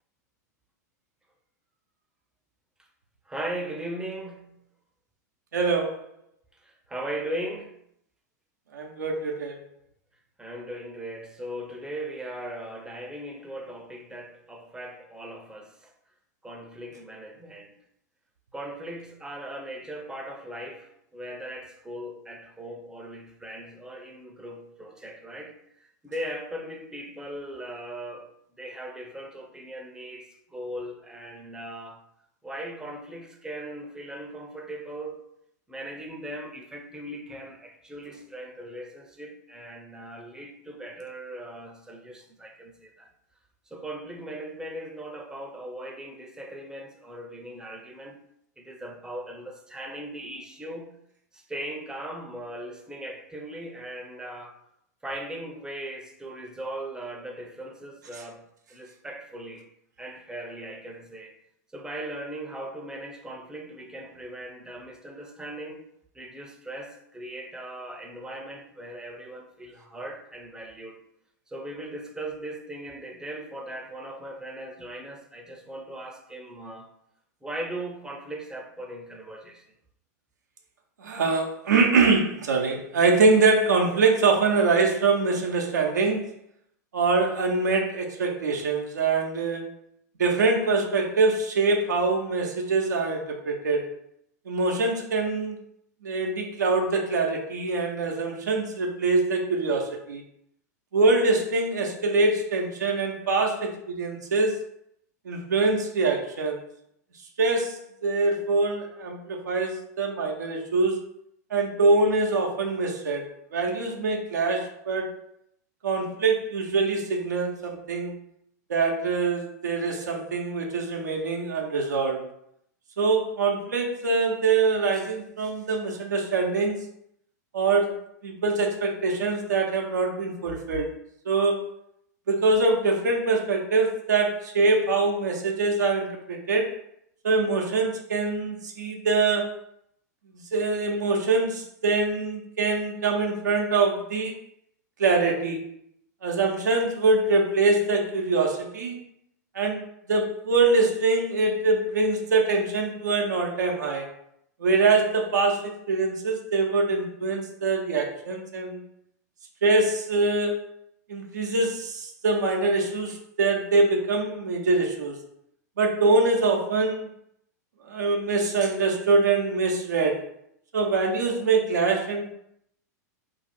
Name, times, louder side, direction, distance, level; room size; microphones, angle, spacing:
voice 1, 3.3-4.6 6.5-7.8 10.4-15.9 16.4-17.7 18.5-28.3 28.6-32.0 32.4-35.3 35.7-43.1 43.7-48.2 48.6-50.9 51.3-54.6 55.0-59.7 60.0-61.4 61.7-65.9 66.1-71.0 71.5-76.9 77.4-79.6, right 1 dB, 5° right, 0.6 m, -39 dB
voice 2, 5.5-6.0 8.7-9.6 81.0-86.3 86.9-89.7 90.2-93.9 94.5-95.6 96.0-100.2 100.9-104.6 105.3-106.6 107.4-111.0 111.5-115.1 115.8-118.1 118.7-122.2 123.0-126.8 127.5-128.0 128.2-130.9 131.3-131.7 132.3-136.7 137.2-139.6 140.5-144.4 145.0-145.7 146.2-149.0 149.5-149.8 150.1-154.1 154.6-158.8 159.6-160.6 161.1-165.2 165.8-167.1 167.9-170.3 170.7-172.3, right 3 dB, 80° right, 0.6 m, -24 dB
2.6 x 2.5 x 4.1 m
hypercardioid pair, 100°, 9 cm